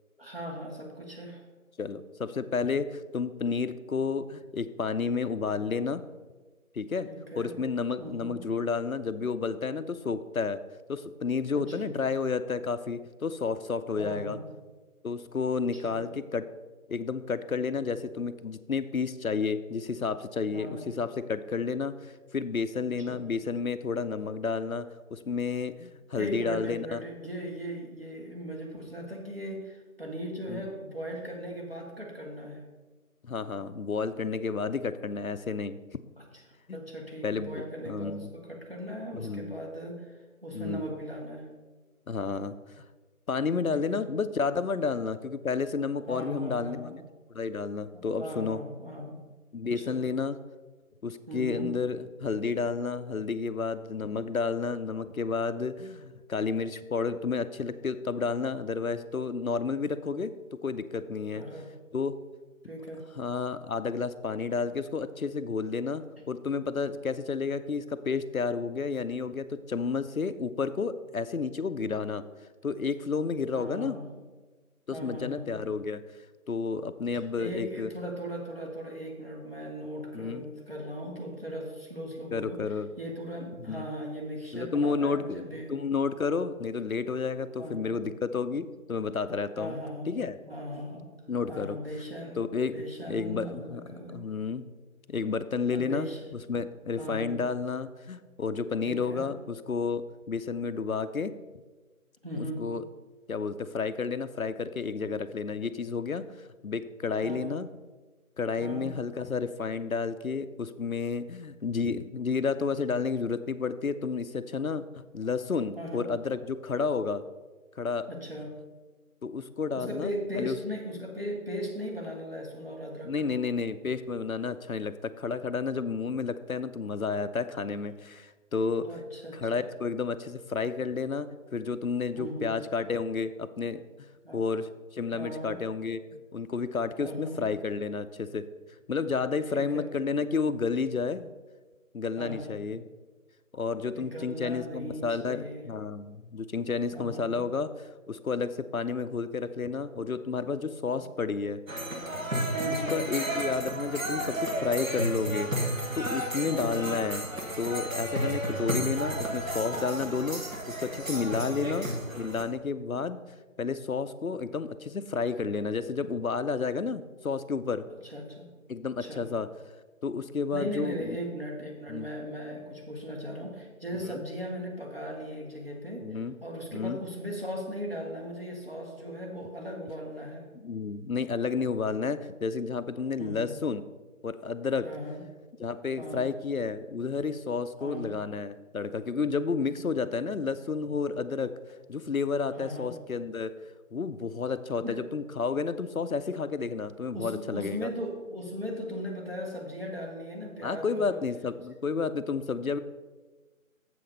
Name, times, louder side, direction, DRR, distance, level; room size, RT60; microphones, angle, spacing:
voice 1, 0.2-1.4 7.0-7.5 8.0-8.4 11.5-11.9 14.0-14.5 15.7-16.2 20.5-20.9 22.8-23.2 26.1-32.6 36.2-36.3 36.7-41.5 43.7-44.0 46.0-47.0 47.9-49.2 49.6-50.0 51.3-51.7 61.3-61.7 62.6-63.0 73.5-74.0 74.9-75.6 77.3-82.6 83.0-85.7 87.6-88.0 89.6-91.1 91.5-92.4 92.7-94.3 95.7-96.4 97.0-97.4 98.9-99.3 102.2-102.6 107.2-107.5 108.6-108.9 115.8-116.1 118.1-118.5 119.8-123.3 128.8-129.6 132.2-132.6 134.2-134.4 135.1-135.6 137.0-137.4 139.5-139.9 142.2-142.5 143.9-145.7 146.9-147.4 150.9-151.0 152.5-153.1 156.5-156.9 161.5-161.7 168.0-168.5 169.0-169.2 170.5-180.5 183.1-183.5 184.8-185.2 186.0-186.2 187.8-188.1 189.7-189.8 192.5-193.0 194.8-195.0 197.1-201.2, equal, 40° right, -1 dB, 1.6 m, -38 dB
voice 2, 1.8-6.0 6.7-7.1 7.4-10.6 10.9-14.4 15.0-16.4 16.9-27.0 30.5-30.6 33.2-35.8 36.7-36.8 37.2-38.3 39.1-39.6 40.5-40.8 42.1-42.8 43.3-47.0 47.3-48.6 49.5-50.4 51.0-60.3 60.6-61.4 61.9-62.2 63.2-72.2 72.6-74.0 74.9-76.0 76.5-77.9 80.1-80.4 82.3-82.9 83.7-83.9 84.5-89.8 90.1-90.4 91.3-91.8 92.4-93.8 94.1-94.6 95.1-96.1 96.5-101.4 102.4-102.8 103.3-107.7 108.4-114.8 115.1-117.3 117.8-118.1 119.2-120.6 123.0-128.9 129.3-138.5 138.9-141.3 141.9-142.8 143.5-151.6 152.9-155.5 155.9-157.2 157.6-160.4 160.7-161.9 162.2-163.2 163.6-167.8 168.7-169.5 170.0-171.0 171.9-172.1 174.0-174.1 176.0-176.3 176.7-177.0 180.6-183.8 184.2-184.9 185.6-191.5 191.9-193.5 193.9-197.9 200.6-202.8, left 5 dB, 75° left, 12 dB, 0.6 m, -31 dB
sound 1, 151.7-162.4, equal, 65° right, 1.5 m, -32 dB
7.6 x 6.0 x 5.3 m, 1.3 s
figure-of-eight pair, 180°, 43 cm